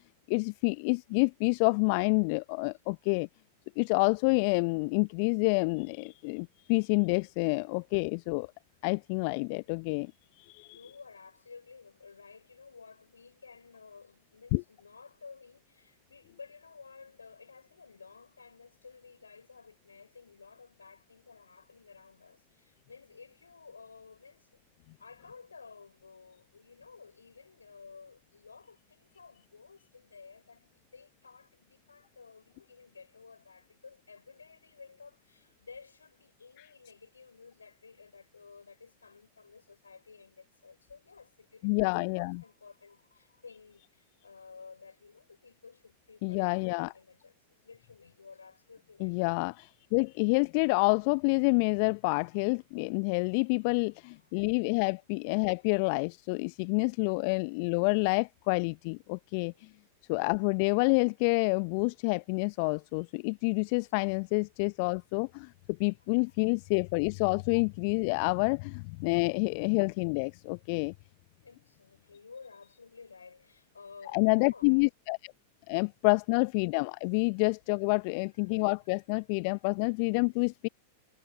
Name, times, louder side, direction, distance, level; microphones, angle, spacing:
voice 1, 0.3-3.3 3.8-8.5 8.8-10.1 10.4-10.8 14.5-14.6 36.6-36.7 41.6-42.4 46.2-46.9 49.0-59.7 60.1-70.9 74.1-75.3 75.7-80.7, left 34 dB, 45° left, 0.8 m, -28 dB
voice 2, 10.6-24.6 25.0-49.2 53.9-54.3 54.9-55.0 59.5-59.6 71.4-74.8 78.5-78.6, left 5 dB, 80° left, 5.6 m, -53 dB
figure-of-eight pair, 95°, 0 cm